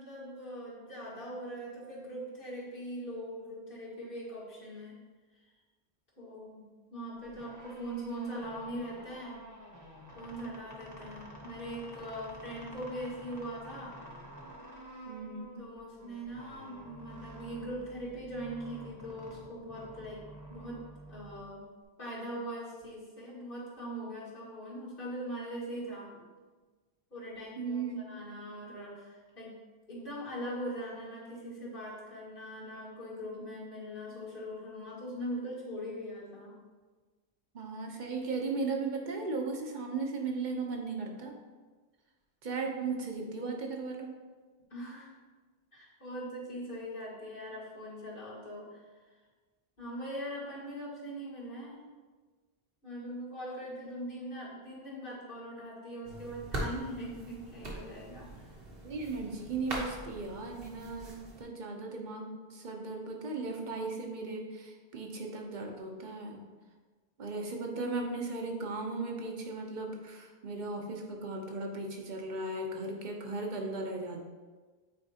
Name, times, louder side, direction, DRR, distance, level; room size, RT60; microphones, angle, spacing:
voice 1, 0.0-5.0 5.3-5.5 6.2-6.6 6.9-9.4 10.1-14.0 15.6-20.2 20.5-20.8 21.1-21.7 22.0-26.2 27.1-27.8 28.1-29.5 29.9-36.6 44.7-45.1 45.7-49.2 49.8-51.8 52.8-58.6, equal, 60° left, -6 dB, 2.0 m, -41 dB
sound 1, 7.2-21.8, right 1 dB, 20° right, 1.0 m, -50 dB
voice 2, 15.1-15.6 27.6-28.0 37.5-41.3 42.4-44.2 58.8-66.4 67.2-74.2, right 3 dB, 50° right, 2 dB, 0.9 m, -37 dB
sound 2, 56.0-61.4, right 1 dB, 65° right, 1.3 m, -42 dB
8.8 x 4.4 x 2.8 m, 1.4 s
omnidirectional pair, 1.0 m